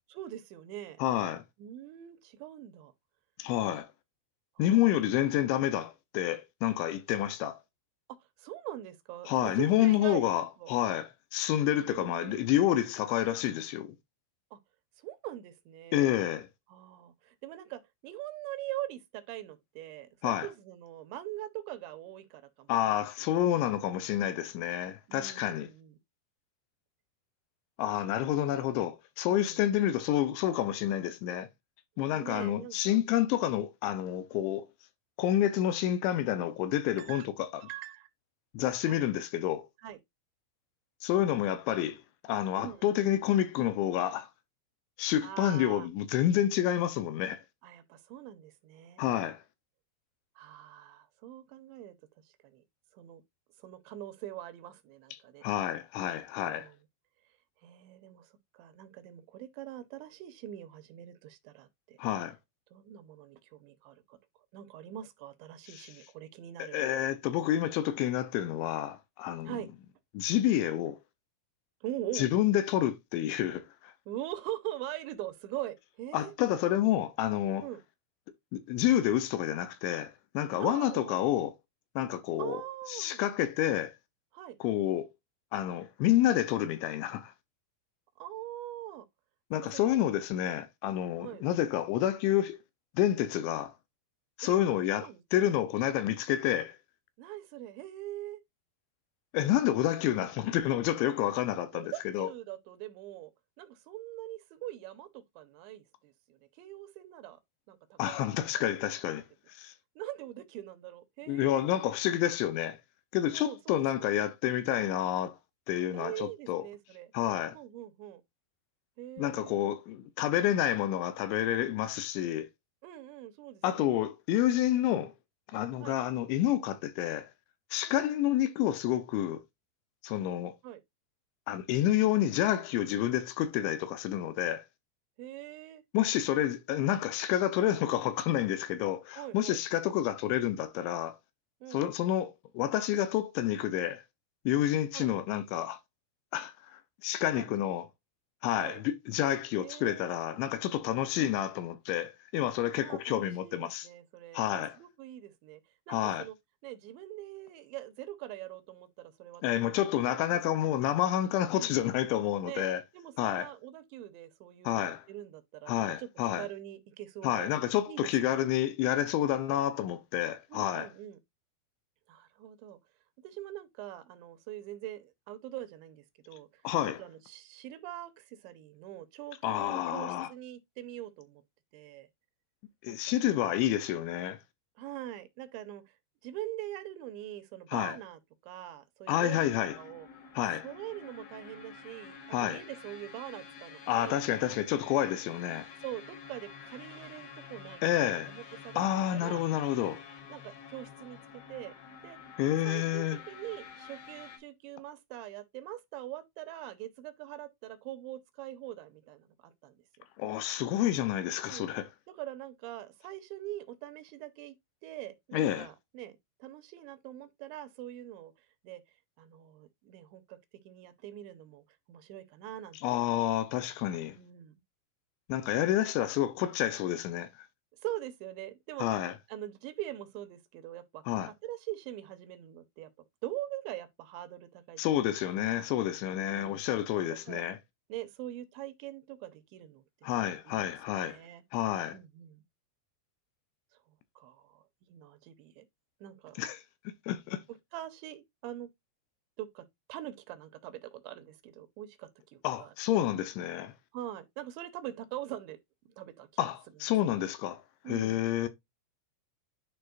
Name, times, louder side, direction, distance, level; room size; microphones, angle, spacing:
voice 1, 0.1-1.0 1.6-2.9 4.6-5.0 8.2-10.7 11.8-12.4 14.5-14.6 15.0-16.0 16.7-22.9 24.1-24.2 25.1-26.0 28.0-28.1 29.3-29.6 32.1-33.0 37.0-37.3 37.6-38.1 38.8-39.0 39.8-40.0 42.6-42.9 45.2-45.9 47.6-49.0 50.4-52.0 52.3-52.6 52.9-53.2 53.6-55.4 56.5-56.8 57.6-62.0 62.7-64.2 64.5-67.1 69.4-69.7 71.8-72.3 74.1-76.3 77.6-77.8 80.6-81.2 82.4-83.2 84.3-84.6 88.2-89.1 89.5-89.9 91.2-91.4 94.4-94.6 95.0-95.4 97.2-98.4 101.7-103.3 103.6-107.4 107.7-108.6 110.0-111.7 113.3-114.1 115.9-117.1 117.5-118.2 119.0-119.6 122.8-124.1 125.8-126.0 127.8-128.0 130.6-130.8 135.2-135.8 139.2-139.6 141.6-141.8 144.9-145.1 147.3-147.9 148.6-148.8 149.6-150.1 151.2-151.3 152.8-155.6 155.9-156.4 156.6-160.5 161.6-161.9 162.4-167.5 167.9-168.5 170.5-171.2 172.1-172.8 173.2-176.6 177.0-181.4 181.7-182.1 182.9-183.0 184.8-186.0 186.2-189.5 189.7-190.1 190.6-194.6 195.8-198.8 199.1-199.4 200.3-201.2 201.5-201.7 202.0-202.2 202.7-209.8 211.5-211.7 212.1-214.6 214.8-218.8 219.2-220.4 220.6-223.1 223.9-224.5 227.8-231.0 231.4-232.9 233.2-234.8 235.4-235.7 236.2-236.6 237.3-237.5 237.9-239.8 240.2-240.6 241.0-241.4 241.9-242.4 244.2-245.7 246.0-246.4 247.5-248.7 249.4-252.7 253.9-255.6 255.9-256.5 257.8-258.2, right 14 dB, 80° right, 3.0 m, -43 dB
voice 2, 1.0-1.4 3.4-3.9 4.6-7.6 9.3-14.0 15.9-16.5 20.2-20.5 22.7-25.7 27.8-31.5 32.0-34.7 35.2-37.6 38.5-39.7 41.0-44.3 45.0-47.4 49.0-49.4 55.4-56.7 62.0-62.4 66.6-69.5 70.1-71.0 72.1-73.9 76.1-77.6 78.5-81.5 82.0-82.6 82.9-83.9 84.6-85.1 85.5-87.3 89.5-92.6 92.9-93.7 94.4-96.8 99.3-102.3 108.0-109.2 109.6-109.7 111.3-112.8 113.1-115.4 115.7-116.6 117.1-117.6 119.2-122.5 123.6-125.1 125.5-127.3 127.7-129.4 130.0-130.5 131.5-134.6 135.9-141.2 141.7-144.0 144.5-145.8 146.3-147.8 148.4-153.9 154.3-154.7 155.9-156.2 159.4-162.8 163.2-163.5 164.6-165.0 165.7-166.5 167.2-170.9 176.6-177.0 179.4-180.3 182.8-184.4 187.7-188.0 189.1-189.7 190.4-190.7 192.3-192.6 193.9-195.7 197.8-198.3 198.8-200.0 202.4-203.2 210.2-211.9 215.3-215.7 222.8-224.2 225.3-227.3 228.8-229.1 231.1-231.3 234.8-237.6 240.0-241.2 241.5-242.0 246.4-246.6 246.9-247.4 252.4-253.7 256.4-257.6 257.9-258.5, left 12 dB, 80° left, 3.1 m, -29 dB
sound 1, 189.3-204.4, left 6 dB, 65° left, 3.6 m, -49 dB
10.5 x 4.9 x 2.5 m
omnidirectional pair, 5.4 m